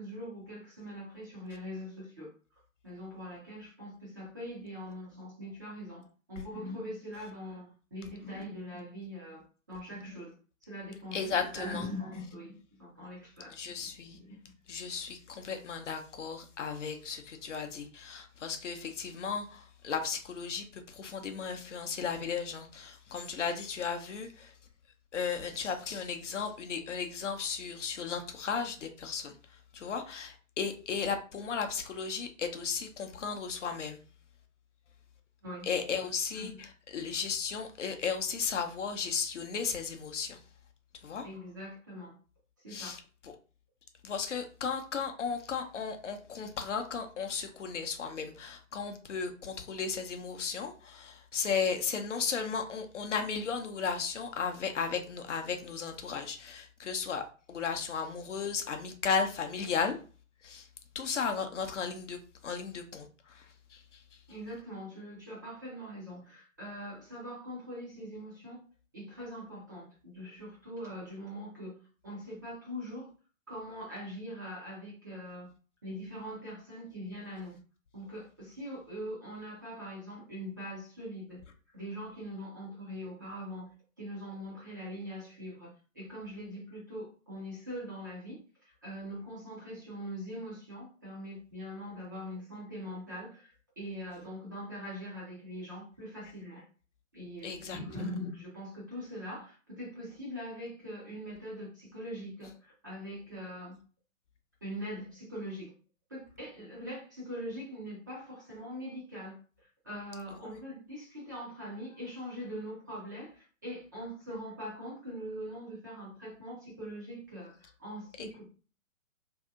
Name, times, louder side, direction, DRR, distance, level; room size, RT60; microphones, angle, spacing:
voice 1, 0.0-2.3 2.8-9.4 9.7-10.4 10.6-13.5 14.1-14.4 35.4-35.7 35.9-36.0 36.3-36.6 41.2-42.2 42.6-43.0 64.3-68.6 68.9-73.1 73.5-75.5 75.8-77.6 77.9-81.4 81.7-88.4 88.6-96.6 97.1-103.8 104.6-105.7 106.1-118.5, equal, 15° right, -6 dB, 0.4 m, -42 dB
voice 2, 11.1-11.9 13.5-14.2 14.7-24.5 25.1-34.0 35.7-40.4 41.0-41.3 42.7-43.3 44.0-60.0 60.4-60.7 60.9-64.2 97.4-97.8 110.3-110.6 118.2-118.3, left 6 dB, 60° left, 5 dB, 0.6 m, -35 dB
2.7 x 2.4 x 2.3 m, 0.37 s
figure-of-eight pair, 125°, 40 cm